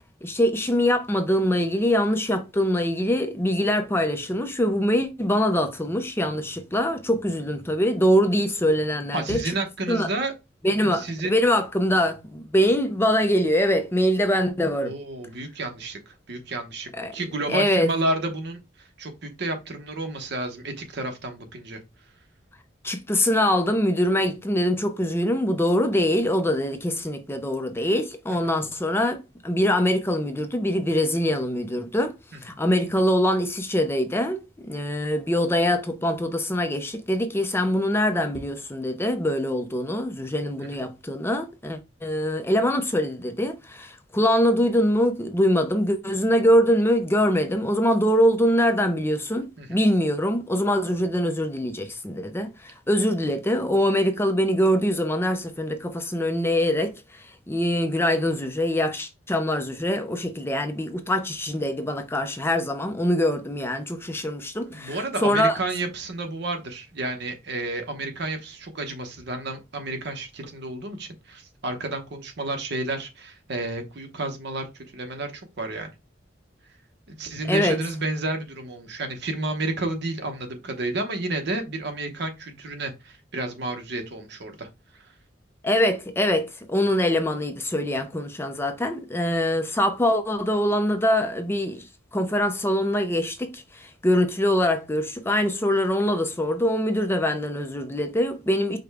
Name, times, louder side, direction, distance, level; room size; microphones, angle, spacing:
voice 1, 0.2-9.4 9.9-10.1 10.6-14.9 16.9-17.2 17.5-17.9 22.8-32.1 32.4-65.6 77.5-77.8 85.6-91.8 92.1-98.8, equal, 15° left, 0.5 m, -23 dB
voice 2, 9.1-10.3 10.8-11.3 14.8-18.6 19.0-21.8 32.3-32.4 40.6-40.8 49.6-49.8 64.7-74.7 74.9-75.9 77.1-84.7, right 2 dB, 65° right, 1.0 m, -31 dB
5.1 x 2.2 x 4.7 m
head